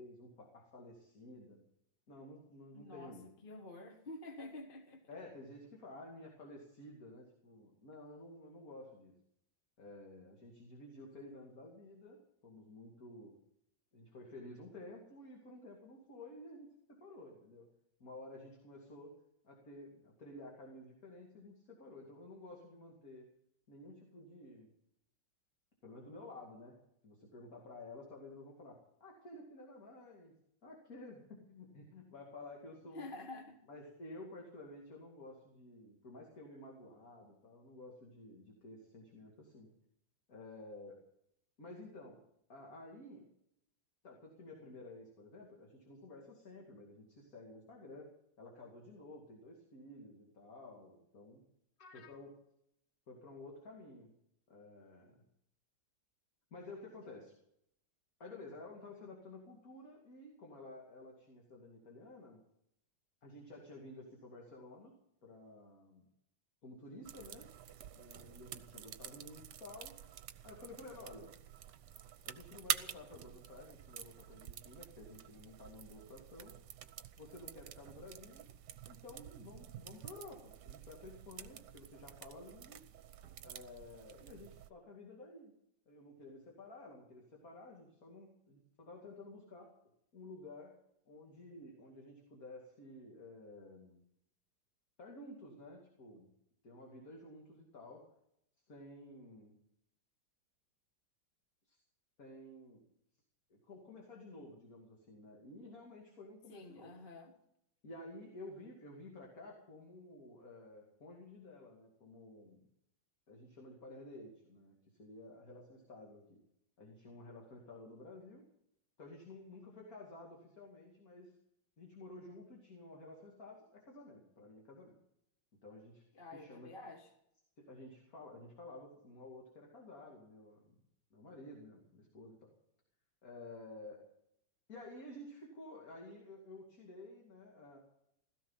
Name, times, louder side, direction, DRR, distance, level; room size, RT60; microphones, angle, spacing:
voice 1, 0.0-1.6 2.1-3.2 5.1-9.1 9.8-12.2 12.4-13.4 13.9-17.7 18.0-19.1 19.4-23.2 23.7-24.7 25.8-26.7 27.0-30.3 30.6-33.1 33.7-39.7 40.3-41.0 41.6-42.2 42.5-43.3 44.0-48.1 48.4-51.4 51.9-52.3 53.1-54.1 54.5-55.2 56.5-57.3 58.2-62.4 63.2-64.9 65.2-66.1 66.6-67.5 67.9-70.0 70.4-71.3 72.2-76.5 77.2-78.4 78.9-82.8 83.4-85.5 85.9-89.7 90.1-90.7 91.1-94.0 95.0-96.3 96.6-98.0 98.7-99.5 101.7-101.8 102.2-102.8 103.5-106.9 107.8-112.7 113.3-116.4 116.8-118.4 119.0-121.4 121.8-125.0 125.6-126.0 126.3-126.7 127.6-130.8 131.1-132.5 133.2-134.0 134.7-137.8, left 2 dB, 50° left, -1 dB, 2.9 m, -52 dB
voice 2, 2.7-3.1 3.4-5.0 32.9-33.6 51.8-52.1 106.5-107.3 126.1-127.1, left 2 dB, 30° left, 4 dB, 1.5 m, -49 dB
sound 1, 67.0-84.7, right 10 dB, 70° right, 1.3 m, -48 dB
16.5 x 14.0 x 5.6 m, 0.76 s
omnidirectional pair, 2.0 m